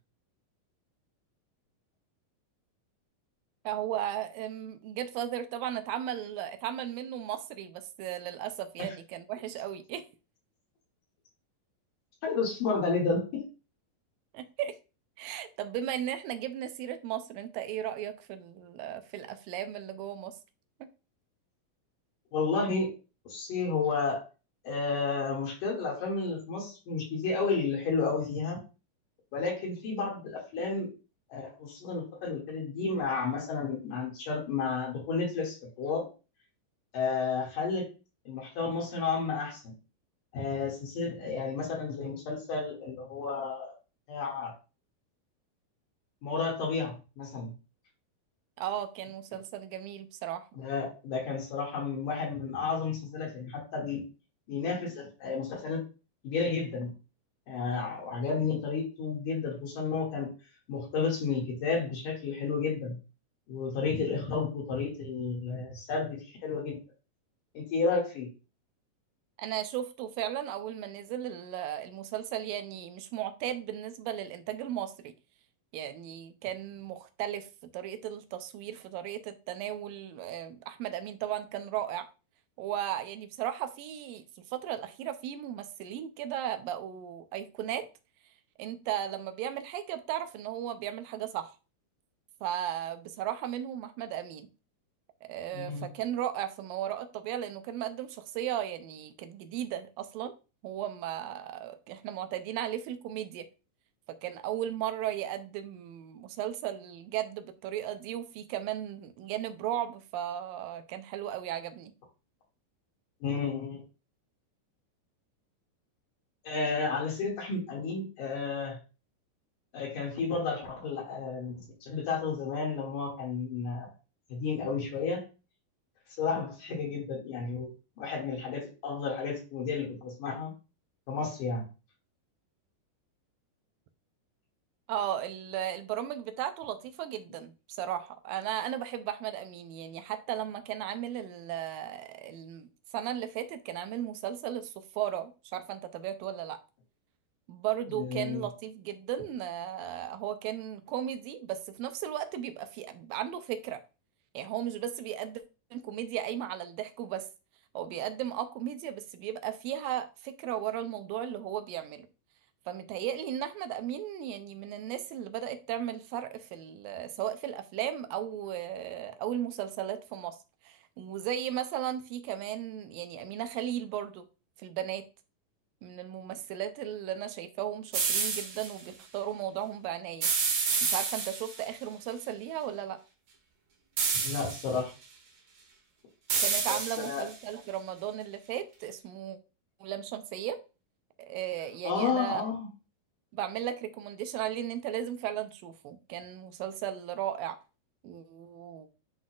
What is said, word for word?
هو جيت فاذر طبعا اتعمل اتعمل منه مصري، بس للأسف يعني كان وحش قوي. Los Margarito. طب بما ان احنا جبنا سيرة مصر، انت ايه رأيك في ال- في الافلام اللي جوه مصر؟ والله بصي، هو آه مشكلة الأفلام اللي في مصر مش كتير قوي اللي حلو قوي فيها، ولكن في بعض الأفلام آه خصوصا الفترة اللي فاتت دي، مع مثلا مع انتشار مع دخول نتفليكس في الحوار، آه خلت المحتوى المصري نوعا ما أحسن. آه سلسلة يعني مثلا زي مسلسل اللي هو بتاع ما وراء الطبيعة مثلا. اه، كان مسلسل جميل بصراحة. ده ده كان الصراحة من واحد من أعظم المسلسلات، يعني حتى بي بينافس آه، مسلسلات كبيرة جدا. آه، وعجبني طريقته جدا، خصوصا ان هو كان مقتبس من الكتاب بشكل حلو جدا، وطريقة الإخراج وطريقة السرد فيه حلوة جدا. انت ايه رأيك فيه؟ انا شفته فعلا اول ما نزل ال- المسلسل، يعني مش معتاد بالنسبة للانتاج المصري. يعني كان مختلف في طريقة التصوير، في طريقة التناول. آه، احمد امين طبعا كان رائع. ويعني بصراحة في في الفترة الأخيرة في ممثلين كده بقوا أيقونات. انت لما بيعمل حاجة بتعرف ان هو بيعمل حاجة صح. فبصراحة منهم احمد امين. آه، مم. فكان رائع في ما وراء الطبيعة، لأنه كان مقدم شخصية يعني كانت جديدة أصلا. هو ما احنا معتادين عليه في الكوميديا. فكان أول مرة يقدم مسلسل جد بالطريقة دي، وفيه كمان جانب رعب، فكان حلو قوي، عجبني. مم. آه على سيرة أحمد أمين، آه آه، كان في برضه الحوار ال- آه، السكتشات بتاعته زمان لما هو كان آه، قديم قوي شوية. الصراحة مضحكة جدا يعني، واحد من الحاجات أفضل الحاجات الكوميدية اللي كنت بسمعها في مصر يعني. اه، ال- البرامج بتاعته لطيفة جدا بصراحة. انا انا بحب احمد امين، يعني حتى لما كان عامل ال- السنة اللي فاتت كان عامل مسلسل الصفارة، مش عارفة انت تابعته ولا لا. برضو كان مم. لطيف جدا. آه، هو كان كوميدي، بس في نفس الوقت بيبقى في عنده فكرة. يعني هو مش بس بيقدم كوميديا قايمة على الضحك وبس. هو بيقدم اه كوميديا، بس بيبقى فيها فكرة ورا الموضوع اللي هو بيعمله. فمتهيألي ان احمد امين يعني من الناس اللي بدأت تعمل فرق في ال- سواء في الافلام او او المسلسلات في مصر. وزي مثلا في كمان يعني أمينة خليل برضو في البنات، من الممثلات اللي انا شايفاهم شاطرين جدا وبيختاروا موضوعهم بعناية. مش عارفة انت شفت اخر مسلسل ليها ولا لا؟ لا الصراحة. كانت عاملة بس اه مسلسل في رمضان اللي فات اسمه لام شمسية. آه، يعني انا اه بعمل لك ريكومنديشن عليه ان انت لازم فعلا تشوفه، كان مسلسل رائع.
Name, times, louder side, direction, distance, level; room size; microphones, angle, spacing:
voice 1, 3.7-10.0 14.3-14.8 15.2-20.4 48.6-50.5 69.4-75.1 75.7-77.5 77.7-82.1 82.6-84.2 84.5-87.9 88.6-91.6 92.4-94.5 95.3-100.3 100.6-103.5 104.1-111.9 134.9-142.7 142.9-146.6 147.5-153.8 154.3-155.4 155.7-157.3 157.8-162.1 162.7-170.4 170.6-174.3 174.6-175.0 175.8-180.3 180.8-183.0 186.4-189.4 189.8-190.6 191.2-192.4 193.3-197.6 198.0-198.9, right 11 dB, 90° right, 2.4 m, -36 dB
voice 2, 12.2-13.4 22.3-22.9 23.3-24.3 24.6-28.6 29.3-30.9 31.3-36.1 36.9-37.9 38.3-39.7 40.3-43.7 44.1-44.5 46.2-47.5 50.5-54.0 54.5-55.8 56.2-56.9 57.5-60.3 60.7-63.0 63.5-66.8 67.6-68.3 95.5-95.9 113.2-113.8 116.4-118.8 119.7-123.9 124.3-125.3 126.2-127.7 128.0-130.5 131.1-131.6 147.9-148.4 184.2-184.9 186.7-187.2 191.8-192.7, left 4 dB, 70° left, 3.7 m, -32 dB
sound 1, 177.9-178.7 180.2-181.6 184.0-184.8 186.3-187.3, right 5 dB, 55° right, 1.9 m, -29 dB
9.6 x 4.1 x 2.4 m
omnidirectional pair, 4.0 m